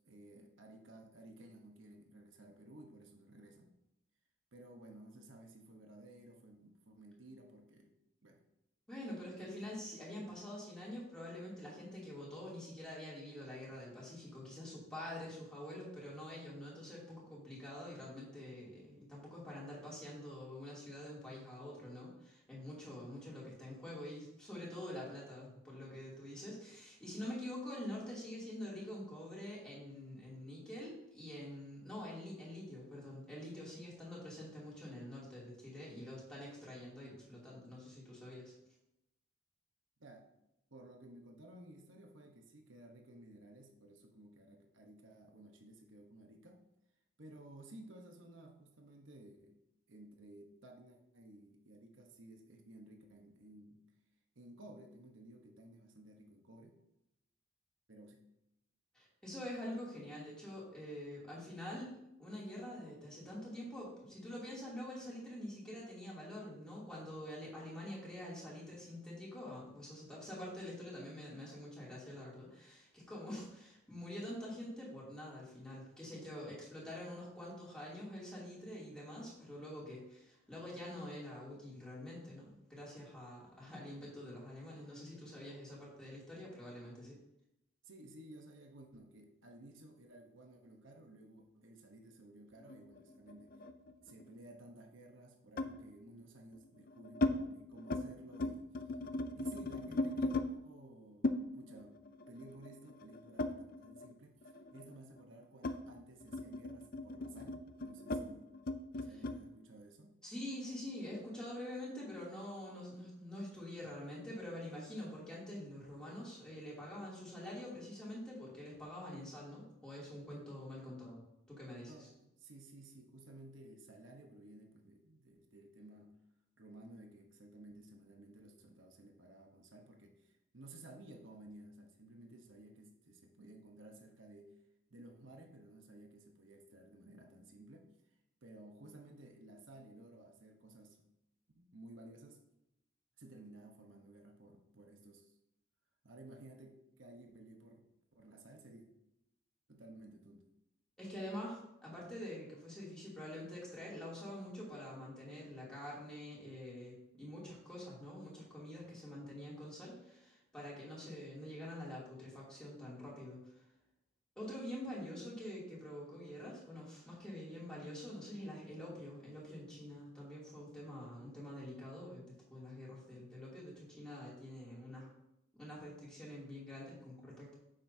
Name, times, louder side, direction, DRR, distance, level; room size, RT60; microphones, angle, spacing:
voice 1, 0.0-3.7 4.5-7.9 8.2-8.4 9.4-9.7 40.0-40.3 40.7-46.6 47.2-49.6 49.9-53.8 54.3-56.8 57.9-58.2 87.8-93.5 94.0-98.7 99.3-102.0 102.3-108.5 109.0-110.2 121.9-126.1 126.6-134.5 134.9-137.9 138.4-141.0 141.5-142.4 143.2-145.3 146.0-147.9 148.1-148.9 149.7-150.4, right 1 dB, 85° right, 3 dB, 1.1 m, -56 dB
voice 2, 8.9-38.5 58.9-61.9 62.2-87.2 110.2-121.2 121.5-122.1 151.0-163.6 164.4-175.1 175.5-177.5, left 1 dB, 5° left, -7 dB, 2.8 m, -46 dB
sound 1, 92.7-94.3 95.6-95.8 96.6-97.4 97.7-98.1 98.3-100.5 101.2-104.1 104.4-109.4, left 2 dB, 45° left, 0.5 m, -38 dB
9.4 x 7.5 x 2.8 m, 0.83 s
head